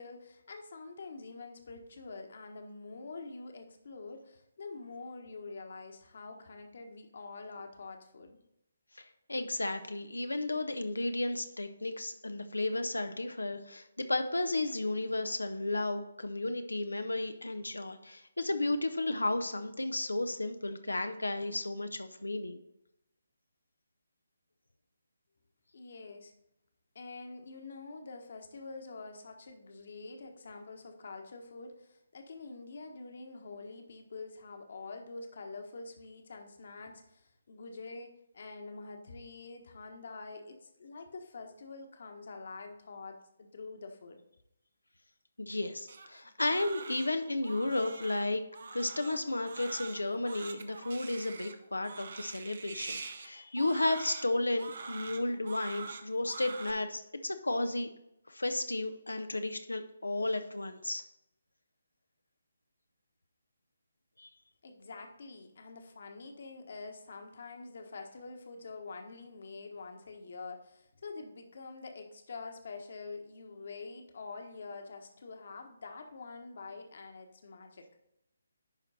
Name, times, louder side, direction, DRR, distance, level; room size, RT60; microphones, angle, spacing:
voice 1, 0.0-8.4 25.7-26.3 26.9-44.2 64.6-77.9, left 3 dB, 55° left, 4 dB, 1.3 m, -46 dB
voice 2, 8.9-22.6 45.4-48.4 48.7-57.9 58.3-61.0 64.2-64.3, left 2 dB, 85° left, 8 dB, 0.7 m, -33 dB
Crying sobbing, 45.9-56.7, right 4 dB, 55° right, 0.9 m, -45 dB
11.0 x 4.4 x 4.1 m, 0.82 s
figure-of-eight pair, 145°, 0 cm